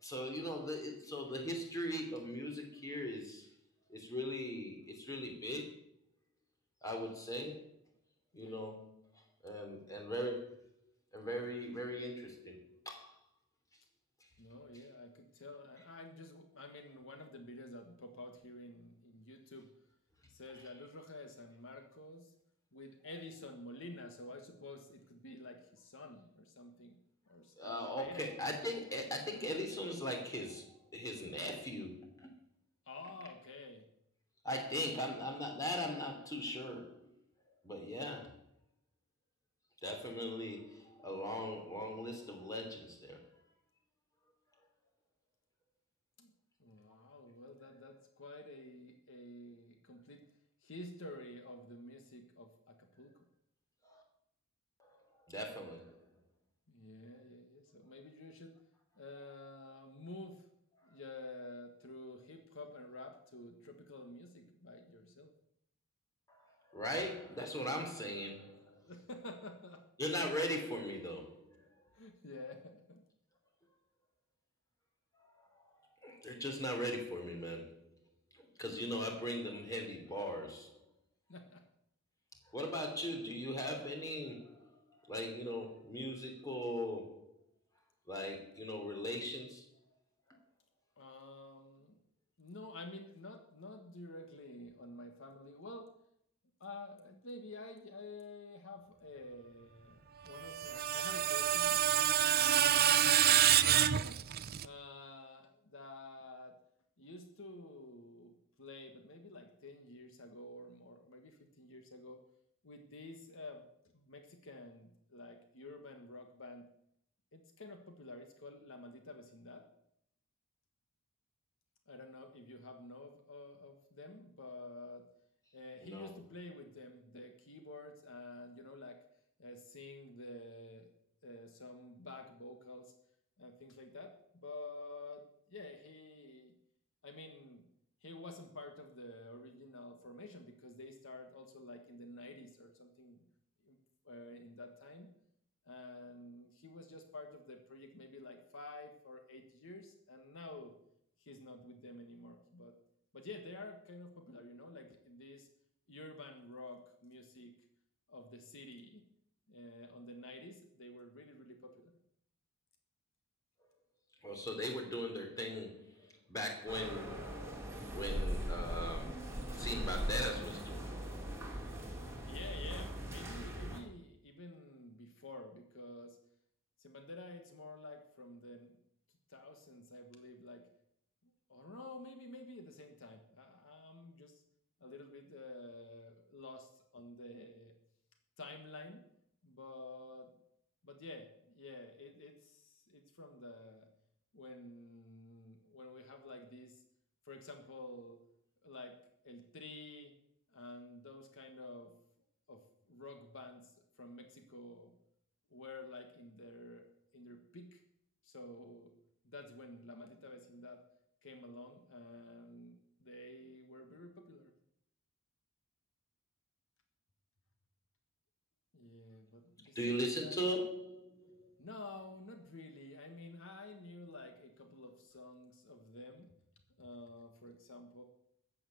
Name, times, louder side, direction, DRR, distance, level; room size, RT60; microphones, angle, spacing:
voice 1, 0.0-3.5 3.9-5.7 6.8-7.7 8.4-9.0 9.4-10.5 11.1-13.1 27.6-32.3 34.4-37.0 37.6-38.4 39.8-43.2 53.8-54.0 54.8-55.0 55.3-56.1 66.3-68.9 70.0-71.7 75.4-75.6 76.0-77.8 78.3-80.8 82.5-87.3 88.1-89.7 90.3-90.4 125.8-126.1 164.2-167.5 167.9-170.9 219.7-221.5, equal, 15° left, 3 dB, 3.0 m, -40 dB
voice 2, 14.4-19.7 20.3-22.3 22.7-27.0 27.3-28.3 32.9-33.8 46.2-46.3 46.6-50.2 50.6-53.2 56.7-58.5 59.0-60.5 60.8-65.3 68.5-69.8 71.9-73.0 81.3-81.6 91.0-92.0 92.4-95.9 96.6-101.8 102.7-102.9 103.6-104.3 104.6-106.5 107.0-112.2 112.6-113.7 113.9-116.7 117.3-119.7 121.9-125.1 125.5-129.0 129.4-130.9 131.2-132.9 133.4-134.1 134.4-135.2 135.5-136.5 137.0-137.6 138.0-143.2 143.6-143.8 144.0-145.1 145.6-150.7 151.2-152.7 153.1-155.5 155.9-157.5 158.1-159.0 159.5-161.9 172.2-176.2 176.8-178.7 179.3-180.7 181.2-184.3 184.8-187.7 188.4-189.0 189.4-190.3 190.8-193.9 194.3-196.8 197.2-198.2 198.6-199.0 199.2-200.1 200.5-201.9 202.5-204.9 205.5-206.9 207.1-207.8 208.2-208.9 209.2-210.8 211.2-214.5 218.7-220.4 221.6-226.3 226.8-228.0, left 2 dB, 65° left, 6 dB, 1.5 m, -50 dB
Screech, 100.4-104.7, right 11 dB, 45° right, 0.5 m, -28 dB
sound 1, 166.7-173.8, equal, 10° right, 2.7 m, -40 dB
14.0 x 8.7 x 7.0 m, 0.72 s
head